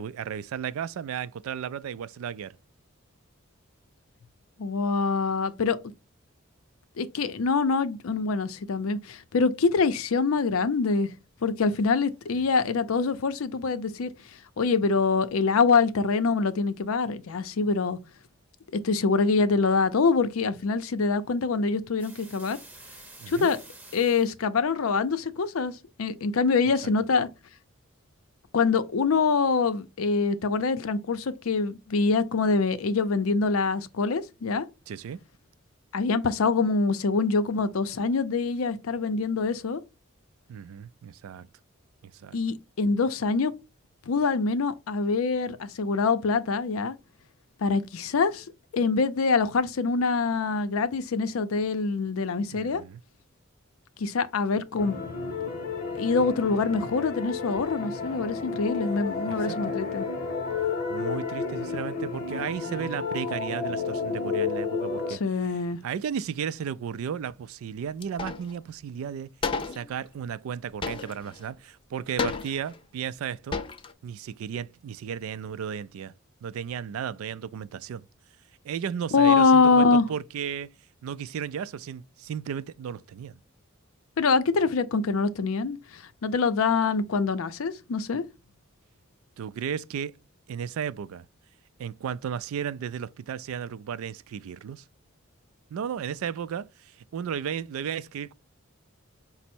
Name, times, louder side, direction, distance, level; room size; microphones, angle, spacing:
voice 1, 0.0-2.5 12.3-12.4 23.2-23.5 26.8-26.9 34.9-35.2 40.5-41.5 42.1-42.4 52.5-53.0 59.3-59.6 60.9-65.2 65.8-69.3 69.7-73.6 74.0-76.1 76.4-78.0 78.6-80.7 81.0-83.4 89.4-90.2 90.5-91.2 91.8-94.8 95.7-98.3, right 8 dB, 85° right, 0.3 m, -34 dB
voice 2, 4.6-5.8 7.0-11.1 11.4-14.1 14.6-18.0 18.7-22.6 23.3-23.6 23.9-25.7 26.0-27.3 28.5-34.7 35.9-39.8 42.3-43.5 44.1-47.0 47.6-48.5 48.7-52.8 54.0-55.0 55.9-60.0 65.1-65.8 79.1-80.0 84.2-88.2, left 4 dB, 85° left, 0.5 m, -25 dB
sound 1, 22.0-24.4, right 2 dB, 10° right, 0.6 m, -48 dB
sound 2, 54.8-65.2, left 4 dB, 40° left, 0.8 m, -31 dB
sound 3, 68.0-68.5 68.8-68.9 69.4-69.9 70.8-71.5 72.2-72.8 73.2-73.3 73.5-73.9, left 4 dB, 25° left, 0.3 m, -32 dB
5.2 x 2.0 x 4.3 m
head